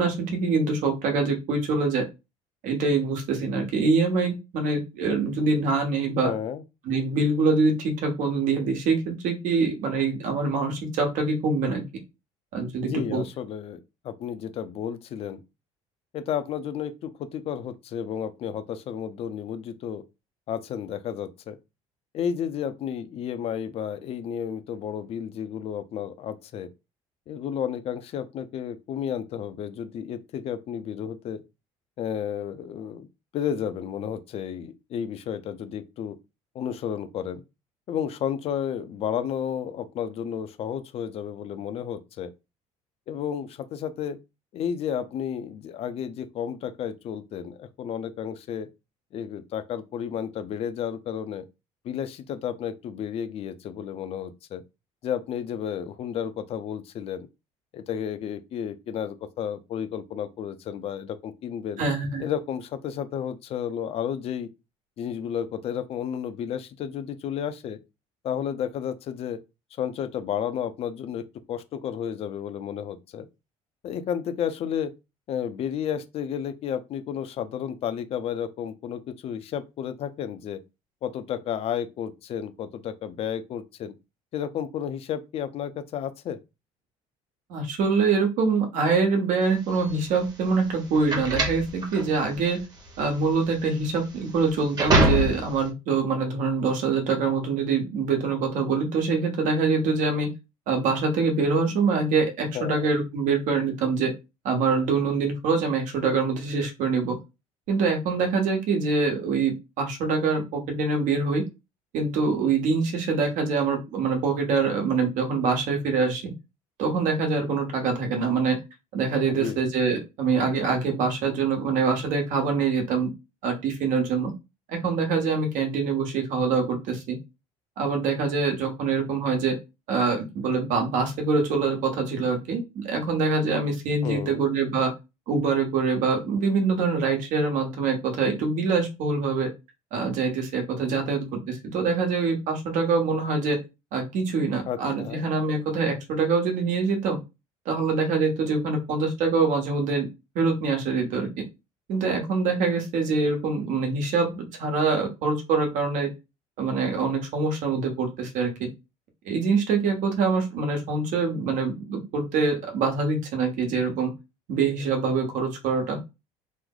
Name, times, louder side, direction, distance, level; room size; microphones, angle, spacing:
voice 1, 0.0-2.1 2.6-6.3 6.9-11.8 12.5-13.2 61.8-62.2 87.5-92.6 93.0-100.3 100.7-104.1 104.4-107.2 107.7-111.5 111.9-116.3 116.8-118.6 118.9-123.1 123.4-124.3 124.7-127.2 127.8-129.6 129.9-134.9 135.3-139.5 139.9-143.6 143.9-147.2 147.6-150.1 150.3-151.3 151.9-156.1 156.6-158.7 159.2-164.1 164.5-166.0, right 4 dB, 75° right, 1.1 m, -24 dB
voice 2, 6.2-6.6 12.8-13.8 14.0-15.4 16.1-20.0 20.5-21.6 22.1-26.7 27.3-31.4 32.0-33.1 33.3-36.2 36.5-37.4 37.9-42.3 43.1-44.2 44.5-48.7 49.1-51.5 51.8-54.6 55.0-57.3 57.7-61.8 62.2-64.5 65.0-67.8 68.2-69.4 69.8-73.3 73.8-74.9 75.3-80.6 81.0-83.9 84.3-86.4 102.5-102.9 119.3-119.6 134.0-134.4 144.6-145.2, left 8 dB, 50° left, 0.5 m, -32 dB
sound 1, 89.7-95.7, right 1 dB, 30° right, 1.0 m, -25 dB
3.1 x 2.0 x 3.7 m
cardioid pair, 130°, 13 cm